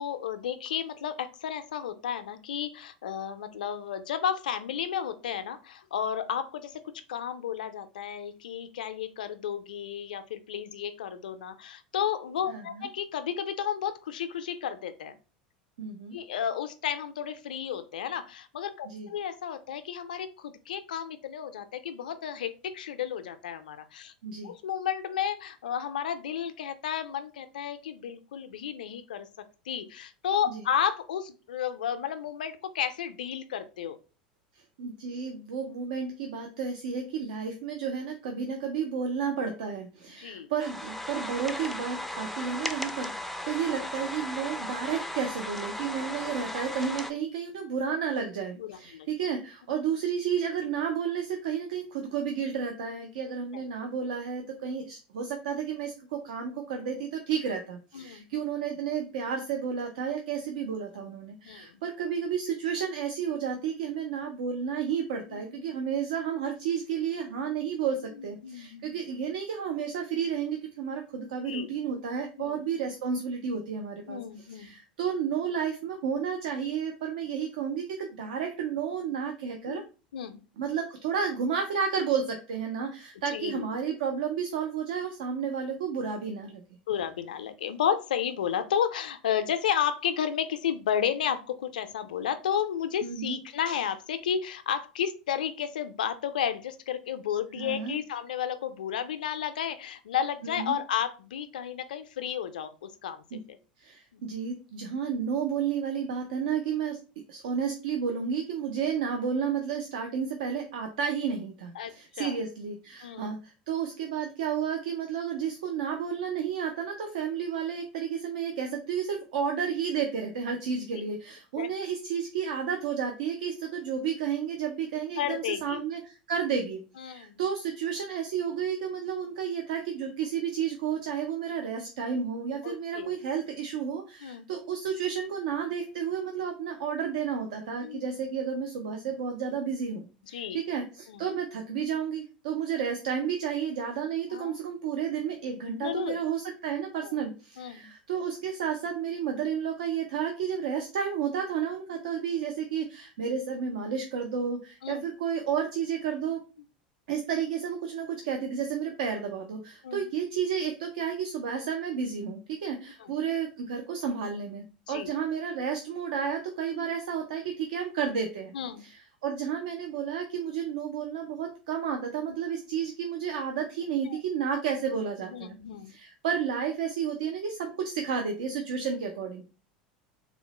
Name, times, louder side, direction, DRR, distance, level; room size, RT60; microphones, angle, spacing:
voice 1, 0.0-6.8 7.1-15.1 16.1-24.1 24.4-29.3 29.7-34.0 40.2-40.5 42.9-43.2 48.6-49.1 53.5-53.6 57.9-58.3 61.4-61.7 65.3-65.8 68.2-68.9 71.5-71.7 72.4-72.6 74.1-74.7 77.3-77.5 79.7-79.9 80.1-80.4 83.3-83.7 86.9-102.7 103.0-103.6 104.1-104.2 111.8-112.4 113.0-113.3 117.2-117.3 121.6-121.7 125.2-125.8 127.0-127.4 132.6-133.1 134.2-134.5 137.8-138.1 140.3-140.6 141.1-141.2 144.3-144.6 145.8-146.2 147.0-147.2 147.6-147.9 154.8-155.1 159.8-160.1 163.0-163.2 164.9-165.1 166.8-166.9 168.5-168.8 172.2-172.4 174.1-174.2 175.3-175.9, left 9 dB, 75° left, 10 dB, 0.3 m, -32 dB
voice 2, 12.5-12.9 15.8-16.2 18.8-19.1 24.2-24.5 30.5-30.6 34.8-79.8 80.6-86.6 93.0-93.4 97.6-97.9 100.4-100.8 103.3-103.4 103.8-107.0 107.3-156.4 157.1-168.5 168.8-175.5 175.9-179.4, right 7 dB, 70° right, 4 dB, 0.4 m, -32 dB
sound 1, 40.6-47.1, left 1 dB, ahead, 0.3 m, -36 dB
3.7 x 2.1 x 2.8 m, 0.34 s
hypercardioid pair, 80°, 5 cm